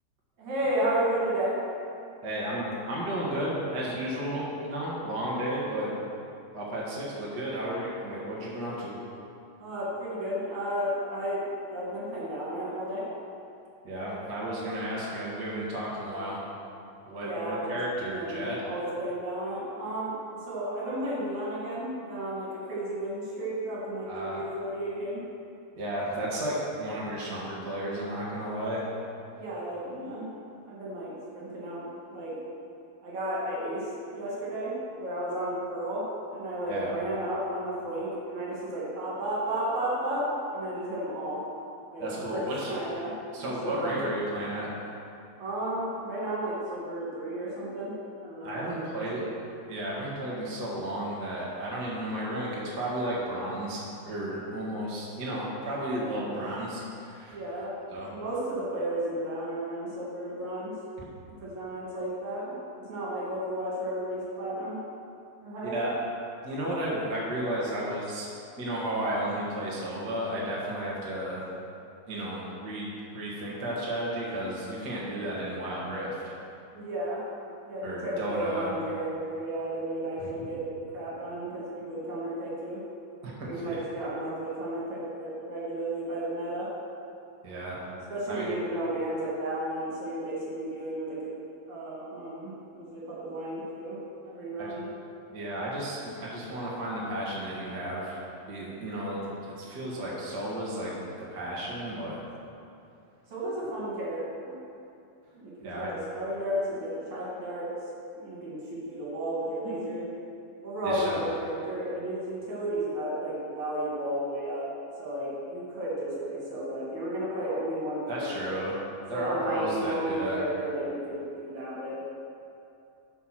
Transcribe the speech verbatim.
Hey, how are you doing today? Hey, I'm I'm doing good as usual, you know, long day, but up at six, but good. How are you? Like, what you been up to? Uh, pretty good. Uh, I I've been playing Valorant all day. Yeah, I was gonna ask you, we haven't talked in a while. What Yeah, what I've just character, been Jett? always playing Valorant. Um, so I've been playing Leon again. Been on like a crazy win streak, dropping like thirty Uh, to forty a game. yeah, that's like one of your stronger players, I'm not gonna lie. Yeah, I like him, man. I've been like sprinting out. Like I got I aced yesterday where I was on Pearl and I like Yeah, ran up on the flank and I just was like bop bop bop bop bop and I just hit them all. Like that's cool. What's first try. It was so so what rank are you perfect. playing at? Um, right now I'm like silver three or something. I don't know. I haven't Not played, super. yeah, I haven't played in so long that I don't even know my rank. It's probably like bronze or almost, you know, probably low bronze. Yeah, So, most of the players in Valorant are in silver to bronze because Valorant's like that. It's not like Overwatch where everybody's platinum or higher. yeah. You know what I I realized I was, you know how I only play Sova? I definitely have to, you know, re rethink that strategy because you can't do that in Wild Rift Yeah, yeah. If you or try to play one Dota. character, yeah, then you'd actually get crapped on because people would counter pick you, or you might just get unluckily counter picked re regularly by the meta. Yeah. I Especially in a mean, game with no bans like Valorant, so you're basically dealing with like a uh um what is it called, a blind queue every I j- round. yeah, I just I just want to find the passion that you have. Be, you know, it, it feels like Sova's like the passion, but Sova's a fun character. Like he's got yeah, his spell darts, he's got his shock darts, you can shoot through the wall with your laser. I, Overall, it's he's a good character, and his utility's va- like valuable all the way up. So like you could just play Sova if you were gonna play only one That's character. true. There are Sova might pros be the that do only that. character that you could do that with.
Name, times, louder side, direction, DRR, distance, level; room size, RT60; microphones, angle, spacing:
voice 1, 0.4-1.6 9.6-13.0 16.1-16.3 17.2-25.2 29.3-30.3 30.6-32.4 33.0-41.4 41.9-42.4 42.7-44.1 45.4-47.9 48.2-49.2 57.3-60.7 61.3-64.8 65.4-65.9 76.7-77.2 77.7-80.6 80.9-82.8 83.4-86.7 88.1-91.3 91.7-94.8 103.3-104.5 105.3-107.7 108.1-110.1 110.6-114.7 115.0-118.6 119.1-122.1, right 1 dB, 60° right, -6 dB, 3.4 m, -33 dB
voice 2, 2.2-5.9 6.5-9.0 13.8-16.4 17.0-18.6 24.1-24.4 25.8-28.9 36.7-36.9 42.0-42.7 43.3-44.7 48.4-49.2 49.7-57.4 57.9-58.1 65.6-65.9 66.4-68.3 68.6-71.5 72.1-76.3 77.8-78.7 83.2-83.8 87.4-87.9 88.3-88.5 94.6-94.7 95.3-98.2 98.5-100.9 101.2-102.2 105.6-105.9 109.6-109.7 110.8-111.2 118.1-118.8 119.1-120.4, right 1 dB, 40° right, -6 dB, 1.7 m, -33 dB
11.0 x 5.7 x 6.2 m, 2.6 s
omnidirectional pair, 4.0 m